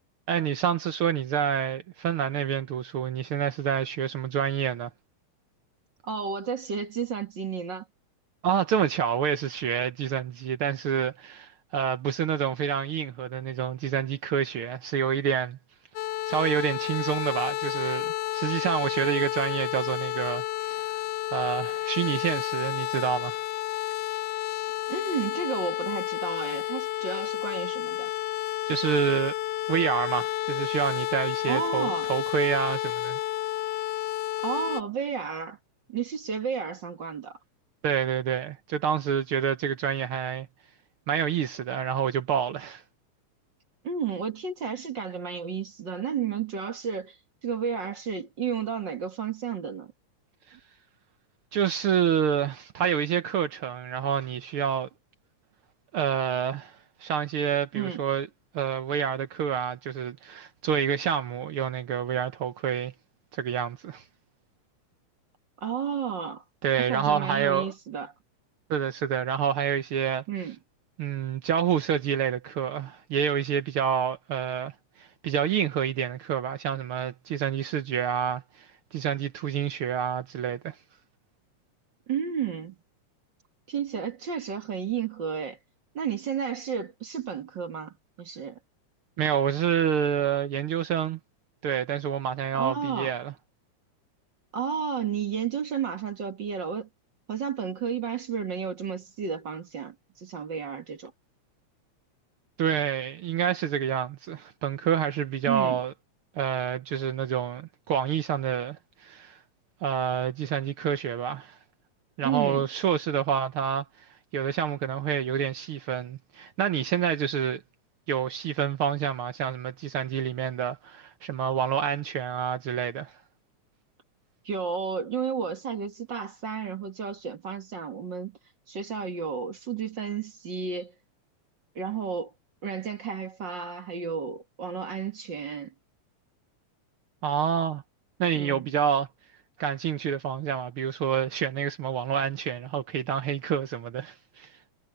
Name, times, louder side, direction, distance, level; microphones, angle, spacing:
voice 1, 0.3-4.9 8.4-15.6 16.3-20.9 21.3-23.4 28.7-29.4 29.7-33.2 37.8-40.5 41.1-42.8 51.5-54.9 55.9-58.3 58.5-62.9 63.3-64.0 66.6-67.7 68.7-70.2 71.0-74.7 75.0-78.4 78.9-80.7 89.2-91.2 91.6-93.3 102.6-105.9 106.4-109.4 109.8-111.5 112.2-113.8 114.3-117.6 118.1-123.1 137.2-137.8 138.2-139.1 139.6-144.5, right 8 dB, 70° right, 1.3 m, -28 dB
voice 2, 6.0-7.9 24.9-28.1 31.5-32.1 34.4-35.6 35.9-37.4 43.8-47.2 47.4-49.9 57.7-58.0 65.6-66.4 66.9-68.1 70.3-70.6 82.1-82.8 83.7-85.6 85.9-88.6 92.5-93.1 94.5-96.9 97.3-101.1 105.4-105.8 112.2-112.7 124.4-128.4 128.7-130.9 131.8-132.3 132.6-135.7 138.3-138.7, right 6 dB, 45° right, 2.0 m, -32 dB
sound 1, 16.0-34.8, left 15 dB, 80° left, 2.2 m, -31 dB
omnidirectional pair, 3.4 m